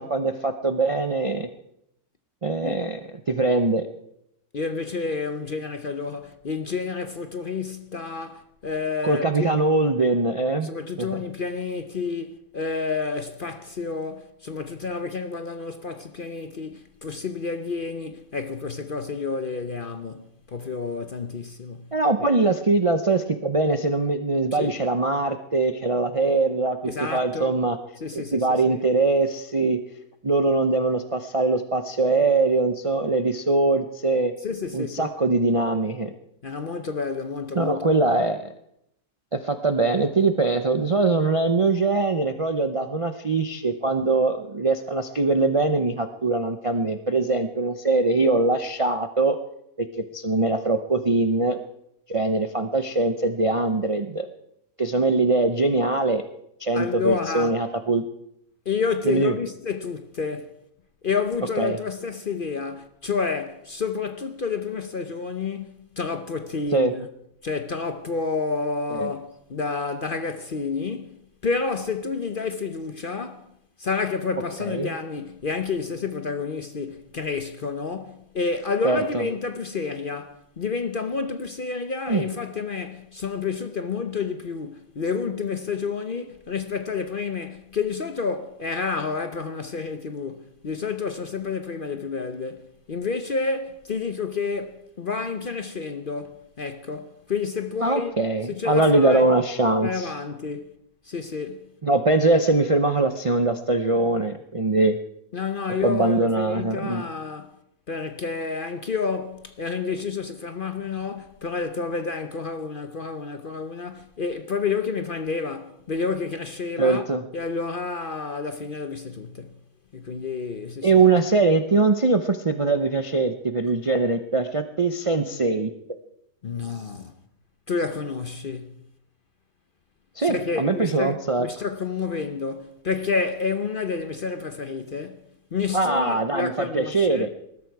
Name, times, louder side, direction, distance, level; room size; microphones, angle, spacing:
voice 1, 0.0-1.5 2.4-3.0 3.3-3.9 9.0-10.7 11.0-11.1 21.9-27.8 28.1-29.8 30.2-34.3 34.7-36.1 37.5-38.5 39.3-49.4 49.8-51.6 52.1-54.3 54.8-56.2 56.6-58.0 59.1-59.3 61.6-61.8 66.7-66.9 68.9-69.1 74.7-74.9 78.8-79.2 82.1-82.2 97.8-100.1 101.8-105.0 105.8-107.1 116.8-117.2 120.8-125.7 130.2-131.5 135.7-137.3, right 3 dB, 35° right, 0.5 m, -22 dB
voice 2, 4.5-9.5 10.6-21.9 22.2-22.3 24.5-24.8 26.8-27.6 28.0-28.8 34.4-35.1 36.4-37.9 56.7-57.6 58.7-60.6 61.0-67.1 67.4-73.5 73.8-98.1 98.4-99.3 99.8-100.7 101.0-101.7 105.3-107.5 107.9-117.1 117.3-119.6 119.9-121.0 126.4-127.1 127.7-128.8 130.2-135.2 135.5-137.3, left 5 dB, 45° left, 0.8 m, -29 dB
20.0 x 13.0 x 4.7 m
omnidirectional pair, 1.6 m